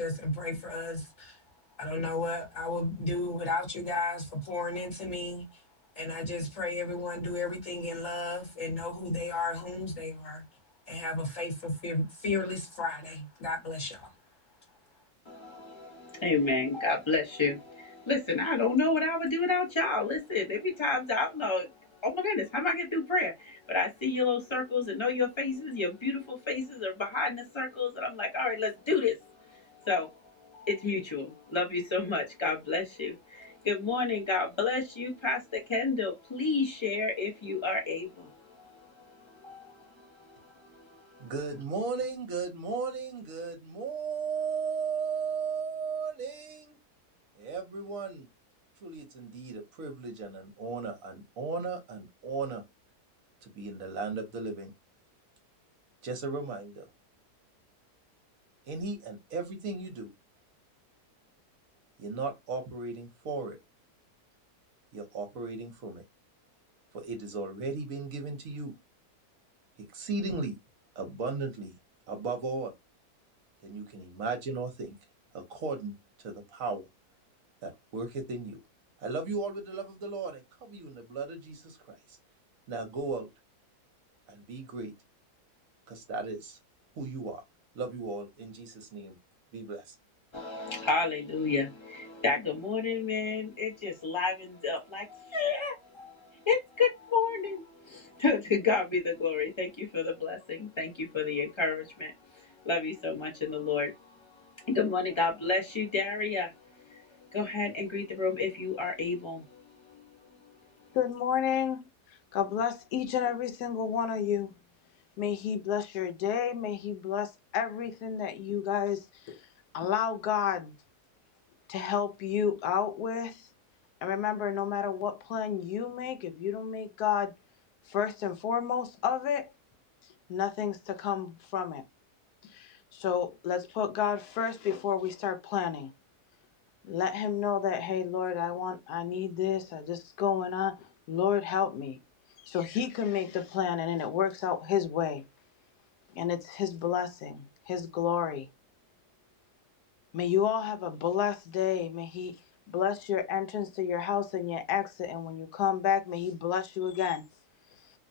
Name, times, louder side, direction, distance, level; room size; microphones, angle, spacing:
voice 1, 0.0-1.4 1.8-5.6 5.9-10.4 10.9-14.1, left 2 dB, 55° left, 1.3 m, -33 dB
voice 2, 15.3-21.7 22.0-29.1 29.5-30.1 30.5-41.2 90.3-103.9 104.6-106.5 106.9-107.0 107.3-109.6 109.9-110.0, left 4 dB, 35° left, 0.4 m, -30 dB
voice 3, 41.2-46.8 47.3-48.3 48.8-52.6 53.4-54.7 56.0-56.9 58.7-60.1 62.0-63.6 64.9-66.0 66.9-68.7 69.8-70.6 71.0-71.7 72.1-72.7 73.6-75.0 75.3-75.9 76.2-76.9 77.6-78.6 79.0-82.0 82.7-83.3 84.3-84.9 85.9-86.6 87.0-87.4 87.7-89.2 89.5-89.9, right 4 dB, 60° right, 1.1 m, -36 dB
voice 4, 110.9-111.8 112.3-114.5 115.2-119.4 119.7-120.7 121.7-123.5 124.0-127.3 127.9-129.5 130.3-131.8 132.4-135.9 136.8-142.0 142.4-145.2 146.2-148.5 150.1-152.3 152.7-157.2, left 9 dB, 75° left, 1.1 m, -30 dB
3.0 x 2.1 x 2.6 m
omnidirectional pair, 1.8 m